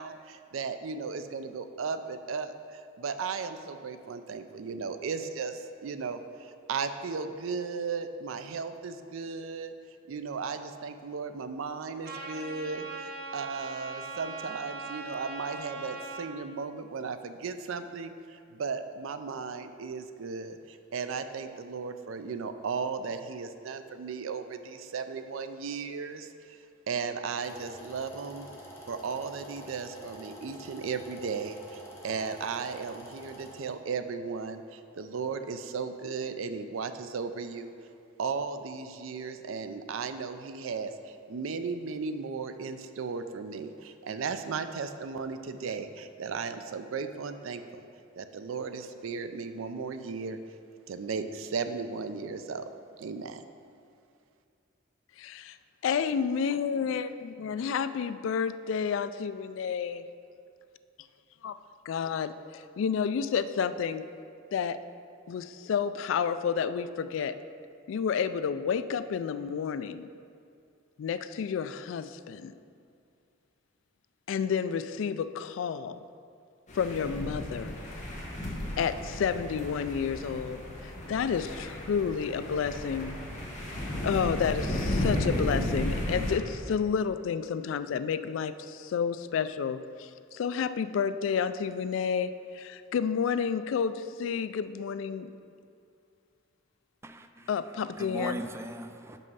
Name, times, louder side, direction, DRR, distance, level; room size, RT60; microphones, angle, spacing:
voice 1, 0.0-9.7 10.1-26.6 26.9-28.5 28.9-37.7 38.2-47.8 48.2-50.4 50.9-52.7 53.0-53.4, right 5 dB, 90° right, 9 dB, 0.4 m, -36 dB
Trumpet, 12.0-16.3, right 3 dB, 50° right, 0.8 m, -40 dB
Cine Projector, 27.4-33.7, right 1 dB, 15° left, 1.1 m, -47 dB
voice 2, 55.8-60.1 61.4-61.5 61.9-64.0 64.5-64.8 65.3-67.4 67.9-70.1 71.0-72.6 74.3-76.0 76.7-77.8 78.8-83.1 84.0-95.3 97.5-98.4, left 6 dB, 70° left, 13 dB, 0.3 m, -30 dB
sound 1, 76.7-86.3, left 1 dB, 40° left, 1.4 m, -34 dB
voice 3, 97.0-99.2, right 1 dB, 15° right, 7 dB, 0.3 m, -40 dB
6.3 x 5.4 x 5.5 m, 2.4 s
head